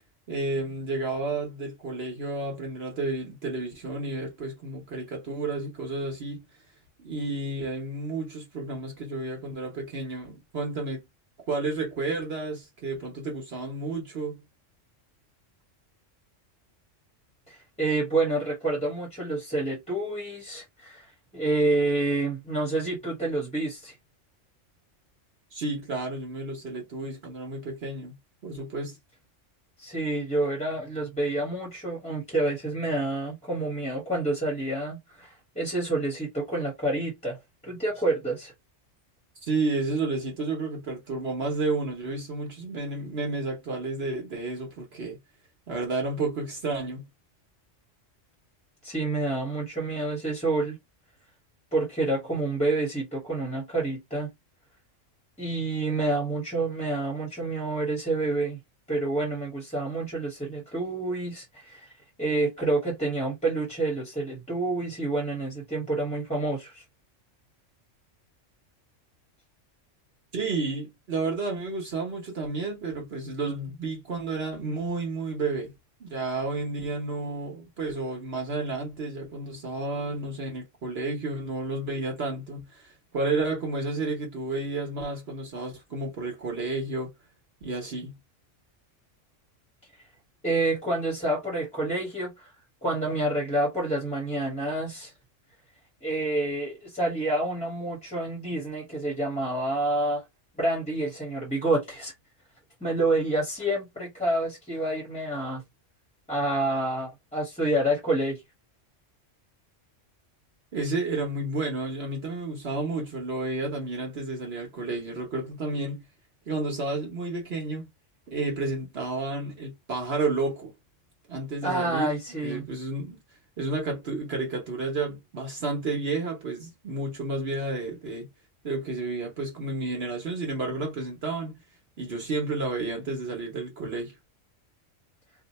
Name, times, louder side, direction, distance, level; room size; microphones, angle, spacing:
voice 1, 0.3-6.4 7.0-11.0 11.5-14.4 25.5-28.2 28.4-29.0 39.5-45.2 45.7-47.0 70.3-75.7 76.0-87.1 87.6-88.1 110.7-116.0 116.5-117.9 118.3-120.7 121.3-123.2 123.6-128.3 128.6-131.6 132.0-134.2, right 3 dB, 55° right, 1.1 m, -31 dB
voice 2, 17.5-23.9 29.8-37.4 37.6-38.5 48.8-50.8 51.7-54.3 55.4-58.6 58.9-61.9 62.2-66.8 90.4-92.5 92.8-95.1 96.0-100.2 100.6-102.1 102.8-105.6 106.3-108.4 121.6-122.6, right 2 dB, 5° left, 0.7 m, -28 dB
2.7 x 2.2 x 4.0 m
omnidirectional pair, 1.3 m